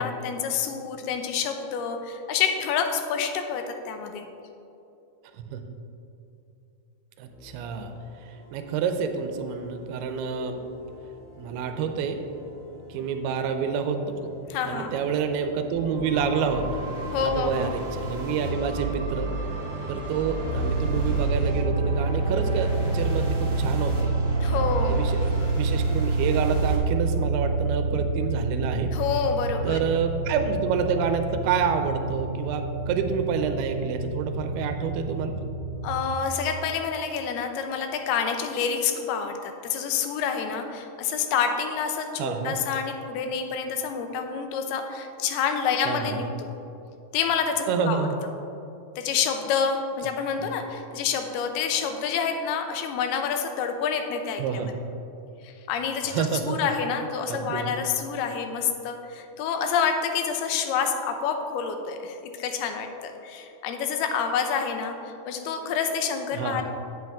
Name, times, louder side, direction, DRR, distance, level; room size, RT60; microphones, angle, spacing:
voice 1, 0.0-4.3 14.5-15.0 17.1-17.7 24.4-25.1 28.9-29.8 35.8-46.5 47.1-48.1 49.0-54.6 55.4-66.6, left 6 dB, 90° left, 6 dB, 2.7 m, -28 dB
voice 2, 7.2-7.9 8.5-10.6 11.4-12.2 12.9-14.3 14.7-16.8 17.2-19.3 19.9-24.2 24.8-28.9 29.6-35.5 42.2-42.5 45.9-46.2 47.7-48.2 50.4-50.6 54.4-54.7 56.1-56.7 57.3-57.7 66.3-66.6, right 6 dB, 85° right, 7 dB, 2.6 m, -28 dB
sound 1, 7.3-25.8, right 1 dB, 70° right, 1.2 m, -47 dB
sound 2, 15.7-26.8, right 3 dB, 45° right, 1.3 m, -33 dB
sound 3, 20.4-36.0, right 3 dB, 65° left, 2.8 m, -27 dB
9.2 x 8.2 x 3.5 m, 2.8 s
omnidirectional pair, 4.5 m